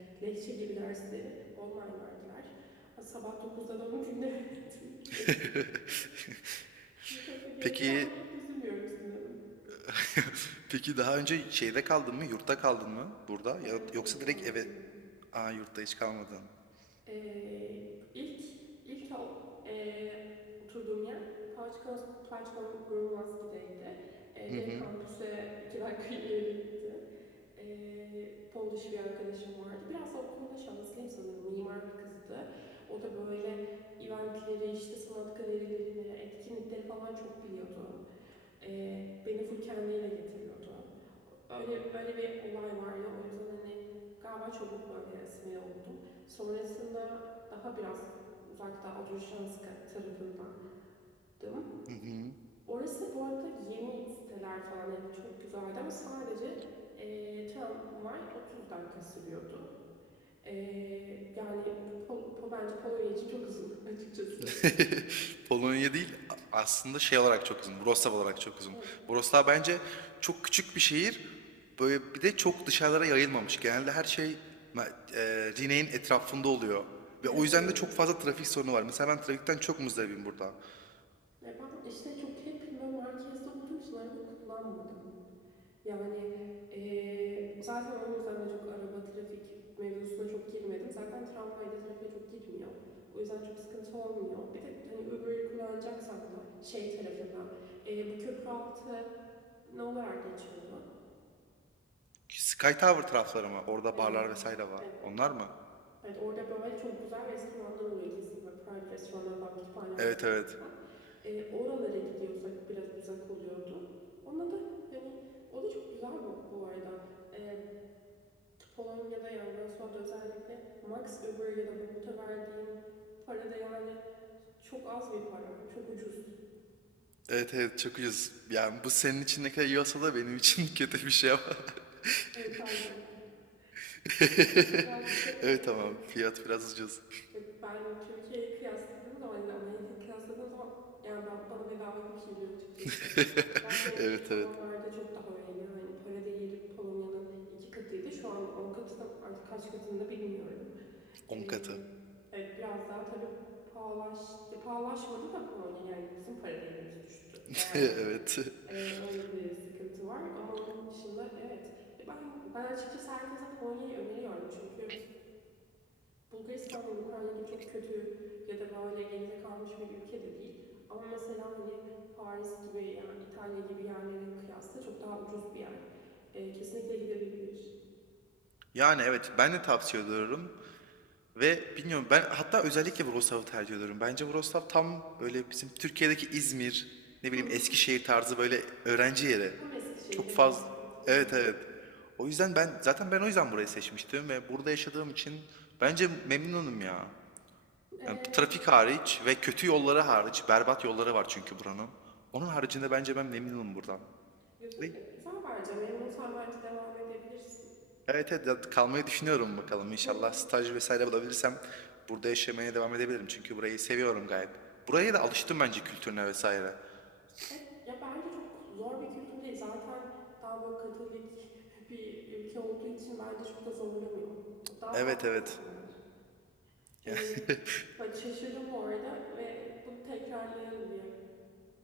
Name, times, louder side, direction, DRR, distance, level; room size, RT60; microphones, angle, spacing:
voice 1, 0.0-5.3 5.9-6.0 6.4-6.7 7.1-9.4 13.6-14.8 17.1-17.8 18.1-18.5 18.8-19.3 19.6-20.2 20.6-41.2 41.5-43.8 44.2-48.1 48.4-50.9 51.4-51.7 52.7-59.7 60.2-61.8 62.1-64.6 68.7-68.9 77.2-77.7 81.4-85.1 85.8-92.8 93.1-99.1 99.7-100.8 103.9-104.3 104.8-105.1 106.0-110.1 110.6-113.9 114.2-117.1 117.3-117.7 118.7-122.8 123.3-124.0 124.6-126.2 132.3-133.0 133.6-133.9 134.8-135.9 137.3-140.7 141.0-143.1 143.6-151.8 152.3-153.3 153.7-157.9 158.7-165.0 166.3-170.5 170.9-177.7 187.3-187.5 189.6-190.5 191.0-191.3 197.9-198.4 204.6-207.7 210.0-210.2 217.5-224.4 224.7-225.9 227.0-227.3 228.0-231.1, right 1 dB, 25° right, -5 dB, 2.9 m, -42 dB
voice 2, 5.0-7.3 7.6-8.1 9.7-14.7 15.3-16.5 24.5-24.8 51.9-52.3 64.4-66.2 66.5-71.3 71.8-74.4 74.7-76.8 77.2-80.9 102.3-105.5 110.0-110.4 127.3-131.6 132.0-132.9 133.7-137.2 142.8-144.5 151.3-151.8 157.5-159.0 178.7-180.8 181.4-186.8 187.2-189.5 190.4-190.6 191.1-191.6 192.2-197.1 198.1-201.9 202.3-204.1 204.8-204.9 208.1-214.5 214.9-216.7 217.4-217.6 224.9-225.4 227.1-227.9, right 6 dB, 45° right, 15 dB, 0.4 m, -31 dB
24.0 x 12.5 x 3.5 m, 2.2 s
head